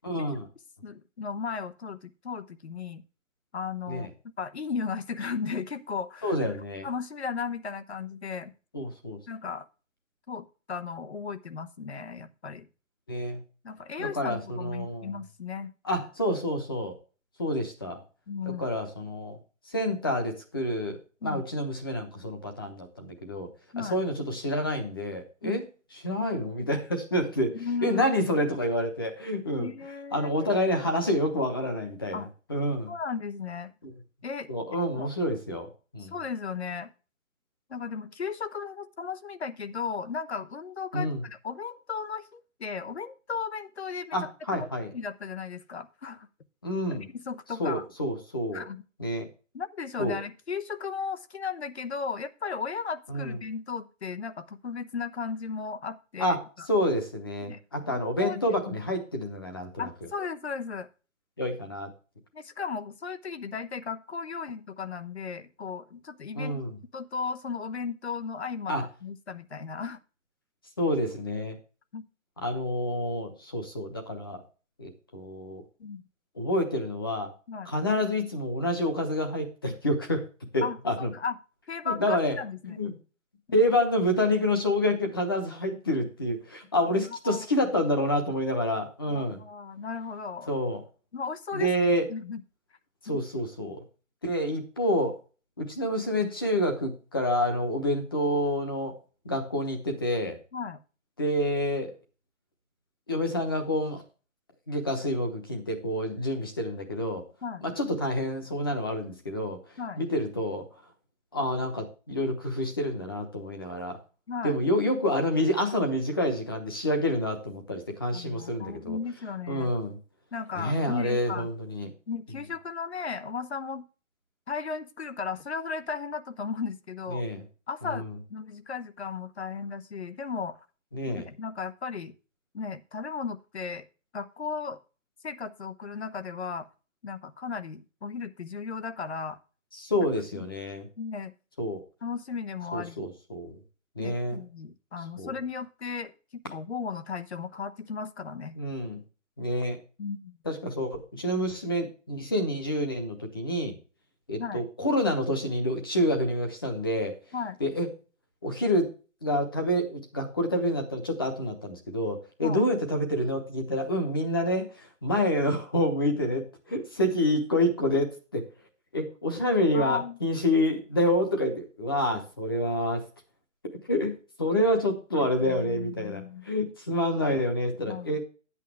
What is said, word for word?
う化粧ん。室の前を通るとき通る時に、あの、ね。やっぱいい匂いがしてくるんで、結構そうだよね。楽しみだなみたいな感じで、そうそうそなんか通ったのを覚えてますね、やっぱり。う。ね。なんか栄養だ士かさんら、のとそこもいいまの、すしね。あ、そうそうそう、そうでした。うん。だから、その、センターで作る、まあ、ううん。ちの娘なんかそのパターンだったんだけど、あ、はい。そういうのちょっと知らないんで、うん。え、知らないのみたいな話になっうて、え、ん。何それとか言われて、うへん。あの、おえ。互いね、話がよくわからないみたいな。あ、うん。そうなんですね。うん。え、そう、うん、面結構白いですよ。うん。そうですよね。なんかでも給食も楽しみだけど、なんか運動会とかでうん。お弁当の日って、お弁当はお弁当でめちゃくあ、ちゃ楽しみはいはい。だったじゃないですか。うん。遠足とか。そうそうそう。ね。なんでしょうね、あれ、そ給食も好きなんだけど、やっぱり親がう。うん。作る弁当ってなんか特別な感じもあって、あ、なんか、そうですね。ね、あと、あの、お弁当箱に入ってるのがなんとなあ、そくうですそうです。良いかなって。で、しかもそういう時って大体学校行事とかなんで、こう、ちょっとイベンうん。トとそのお弁当の相まってあ、楽しさみたいな。そうですね。あの、そうそう、だから、えっと、うん。覚えてるのは、はい。必ずいつも同じおかずが入った記憶があっあ、て、あの、そうか、あ、定番化してたんだからね、ですね。定番の豚肉の生姜焼きが必ず入ってるっていう、あ、俺きっと好きだったんだろうなと思いながら、うん。ああ、なるほど。そま、美味しそうう。ですけど。で、そうそうそう。で、一方、うちの娘、中学から、あの、お弁当の学校に行ってて、はい。で、嫁さんがこう、月火水木金ってこう準備してるんだけど、はい。ま、ちょっと大変そうなのはあるんですけど、はい。見てると、ああ、なんか色々工夫してるんだなと思いながら、ではい。も、よよくあのみじ朝の短い時間で仕上げるなと思ったりして感心もするんだああ、けど、いいですようね。ん。なんか、ね、あね、やっれほぱ、んとに、ね、給うん。食のね、おばさんも大量に作るから、それはそれで大変だったと思うんですけど、ね、う朝ん。の短い時間も大変だし、でも、ね、ね。なんかやっぱり、ね、食べ物って学校生活を送る中では、なんかかなりお昼って重要だから、そうですよね。ね、そう。楽しみでもあり、そうそうそう。ね、ね。あの、それにそよって結構午後の体調も変わってきますからね。う。うん。ね。うん。確かそう、うちの娘、にせんにじゅうねんの時に、えっと、はい。コロナの年にろ中学入学したんで、はい。で、え、お昼が食べ学校で食べるようになったのちょっと後になったんですけど、「え、はい。どうやって食べてるの？」って聞いたら、「うん、みんなね、前の方を向いてね」って、「席一個一個で」つって、「え、おしゃべりああ。は禁止だよ」とか言って、「うわ、それは」つって。「それはちょっとあれだよね」みたいな、「つまんないだよね」つったら、あ。「え、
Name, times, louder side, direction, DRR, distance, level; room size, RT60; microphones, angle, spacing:
voice 1, 0.0-0.5 3.9-4.1 6.2-6.9 8.7-9.2 13.1-13.4 14.0-15.1 15.8-16.9 17.4-18.0 18.6-19.4 19.7-23.5 23.8-25.6 26.0-27.6 27.8-29.7 30.1-32.2 32.5-32.9 33.8-33.9 34.5-36.2 40.9-41.2 44.1-44.9 46.6-47.1 47.6-48.6 49.0-49.3 50.0-50.2 53.1-53.3 56.2-59.9 61.4-61.9 66.3-66.8 68.7-68.8 70.8-71.6 72.4-74.4 74.8-75.6 76.4-77.3 77.6-80.2 80.5-81.1 81.8-82.4 82.7-82.9 83.5-89.4 90.5-90.8 91.5-92.1 93.0-93.8 94.2-95.1 95.6-99.0 99.2-100.4 101.2-101.9 103.1-104.0 104.7-107.2 107.6-109.6 110.0-110.6 111.3-114.0 114.4-119.0 119.5-120.0 120.5-121.9 127.1-127.4 127.8-128.1 130.9-131.2 139.7-140.9 141.6-141.8 142.7-143.6 144.0-144.4 145.2-145.3 148.5-149.0 149.4-149.8 150.4-153.8 154.3-157.1 157.6-157.9 158.4-158.9 159.2-168.4 168.9-173.0 173.9-178.2, left 1 dB, 20° left, 4 dB, 1.0 m, -28 dB
voice 2, 0.8-3.0 3.5-4.1 4.4-6.4 6.8-8.5 9.3-9.7 10.3-12.7 13.6-15.7 18.3-18.6 21.2-21.4 23.7-24.0 25.4-25.6 27.5-28.2 29.6-30.5 32.1-32.3 32.9-33.7 34.2-34.5 35.0-35.1 36.0-36.9 37.7-44.2 44.5-46.3 47.1-47.9 48.5-48.8 49.5-56.7 57.4-57.6 57.9-58.4 59.8-60.9 62.3-66.6 66.9-68.7 69.0-70.0 71.9-72.1 75.8-76.0 77.5-77.7 80.6-81.4 81.7-82.8 83.5-83.6 86.8-87.5 89.1-90.5 91.1-91.7 92.1-92.4 93.1-93.2 100.5-100.8 107.4-107.7 109.8-110.0 114.3-114.6 118.1-119.7 120.3-121.5 122.1-123.9 124.5-127.2 127.7-130.7 131.1-132.1 132.5-133.9 134.1-134.8 135.2-136.7 137.0-139.4 140.3-140.5 141.0-141.3 142.0-143.1 144.0-148.6 150.0-150.3 154.4-154.6 157.3-157.6 162.4-162.6 169.7-170.2 172.1-172.2 175.2-176.5 177.8-178.2, left 5 dB, 55° left, 12 dB, 0.9 m, -35 dB
10.5 x 8.4 x 3.5 m, 0.35 s
hypercardioid pair, 180°, 39 cm